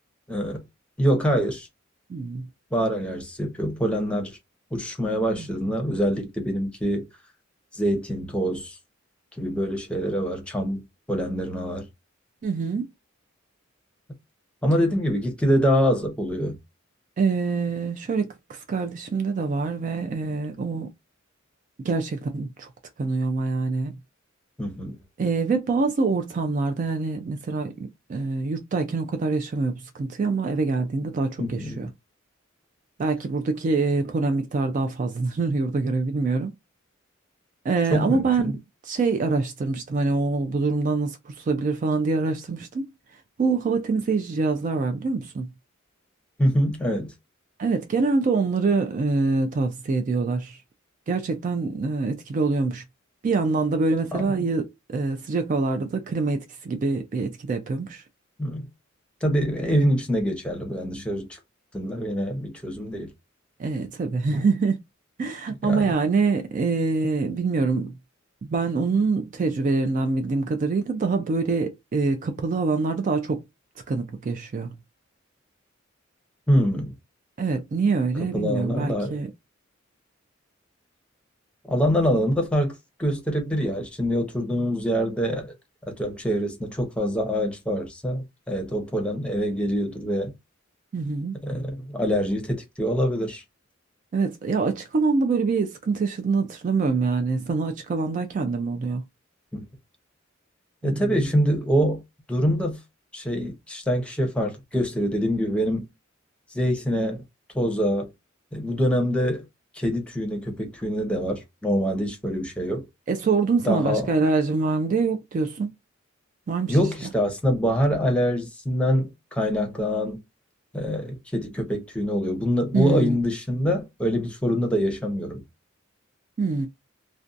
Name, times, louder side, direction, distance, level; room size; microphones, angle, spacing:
voice 1, 0.3-0.6 1.0-1.7 2.7-4.4 4.7-7.1 7.7-8.8 9.4-10.8 11.1-11.9 14.6-16.6 24.6-25.0 31.4-31.9 37.9-38.5 46.4-47.1 54.1-54.3 58.4-58.6 59.2-61.3 61.7-63.1 65.6-65.9 76.5-76.9 78.3-79.2 81.7-82.7 83.0-85.5 85.9-90.3 91.4-93.4 99.5-99.6 100.8-102.0 102.3-102.8 103.1-105.8 106.5-107.2 107.5-108.1 108.5-109.4 109.8-112.8 113.7-114.1 116.7-120.2 120.7-125.4, equal, 5° left, 0.7 m, -25 dB
voice 2, 2.1-2.5 5.4-5.5 12.4-12.9 17.2-20.9 21.8-22.7 23.0-24.0 25.2-31.9 33.0-36.5 37.6-38.6 38.8-42.9 43.4-45.5 47.6-50.6 51.1-52.8 53.2-58.0 63.6-64.8 65.2-67.9 68.4-73.4 73.9-74.7 77.4-79.3 90.9-91.4 94.1-99.0 100.8-101.3 113.1-115.7 116.5-116.8 122.7-123.2 126.4-126.7, right 4 dB, 40° right, 0.3 m, -25 dB
2.6 x 2.1 x 2.4 m
head